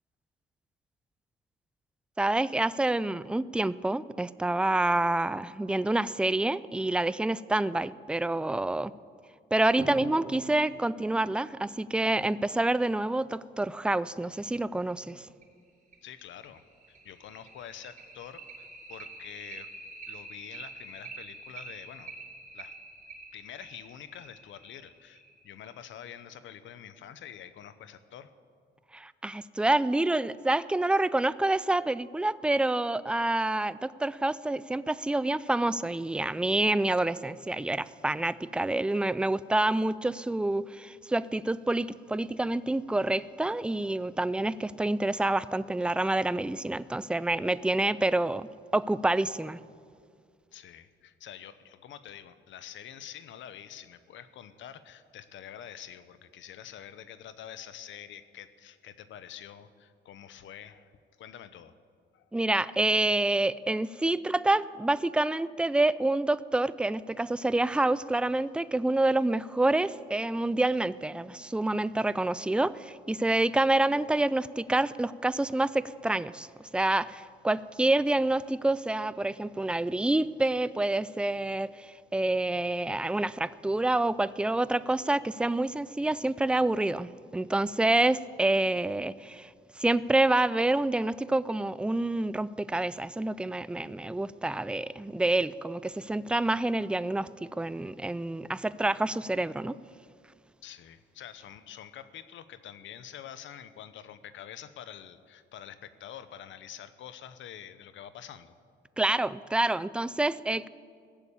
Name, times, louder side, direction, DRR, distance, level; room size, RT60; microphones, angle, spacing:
voice 1, 2.2-8.9 9.5-15.3 28.9-49.6 62.3-89.5 89.8-99.7 109.0-110.7, right 2 dB, 5° right, 17 dB, 0.3 m, -27 dB
sound 1, 9.8-12.9 14.4-14.5 14.9-15.0 15.4-15.5 15.9-26.0, right 2 dB, 40° right, 3.7 m, -45 dB
voice 2, 16.0-19.7 20.1-22.1 22.5-22.7 23.3-28.3 50.5-60.9 61.2-61.8 62.1-62.2 93.4-93.5 100.6-108.5, left 10 dB, 75° left, 13 dB, 0.8 m, -46 dB
17.5 x 7.1 x 8.4 m, 2.2 s
cardioid pair, 90°, 20 cm